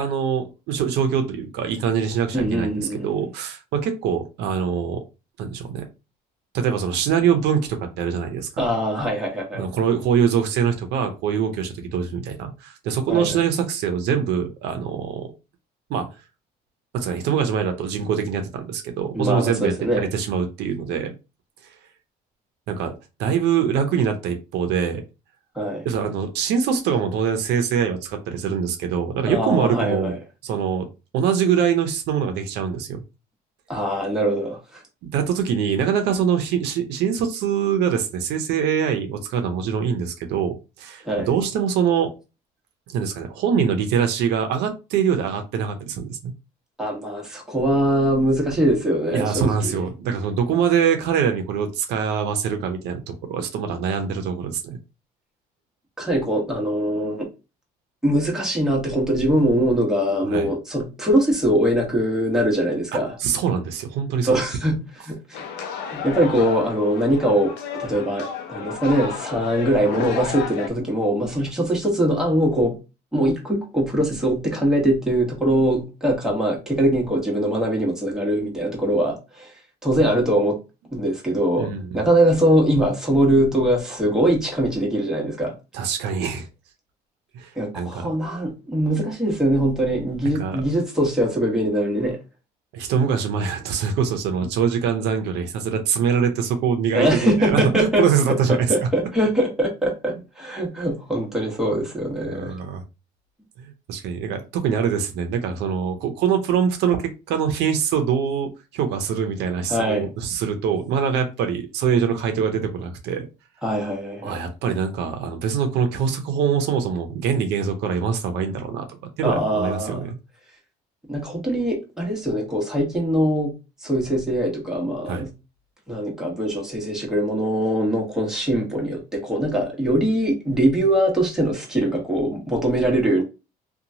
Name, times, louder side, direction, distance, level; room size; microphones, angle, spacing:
voice 1, 0.0-5.0 5.4-5.9 6.5-8.5 9.5-15.3 15.9-16.1 16.9-21.1 22.7-22.9 23.2-25.0 25.8-30.1 30.4-30.9 31.1-33.0 35.0-42.1 42.9-46.3 49.1-54.8 60.3-60.5 63.2-64.4 81.6-82.0 85.7-86.5 87.3-88.4 90.4-90.6 92.7-98.7 102.2-102.8 103.6-113.3 114.2-118.8 119.2-120.1 125.1-125.2, right 7 dB, 80° right, 0.6 m, -23 dB
voice 2, 2.3-3.1 8.6-9.7 13.1-13.4 19.1-20.1 25.5-25.8 29.3-30.1 33.7-34.8 41.0-41.3 46.8-49.8 56.0-57.3 58.0-63.2 64.2-64.8 65.0-65.4 65.9-67.5 67.8-72.8 73.1-79.5 79.8-80.6 80.9-85.5 87.6-92.2 96.9-98.0 98.5-102.5 109.7-110.1 113.6-114.4 119.2-120.0 121.1-123.5 123.8-125.3 125.9-133.2, right 1 dB, 5° right, 1.1 m, -22 dB
sound 1, 65.3-70.7, left 7 dB, 80° left, 0.6 m, -32 dB
2.8 x 2.3 x 2.7 m
cardioid pair, 110°, 17 cm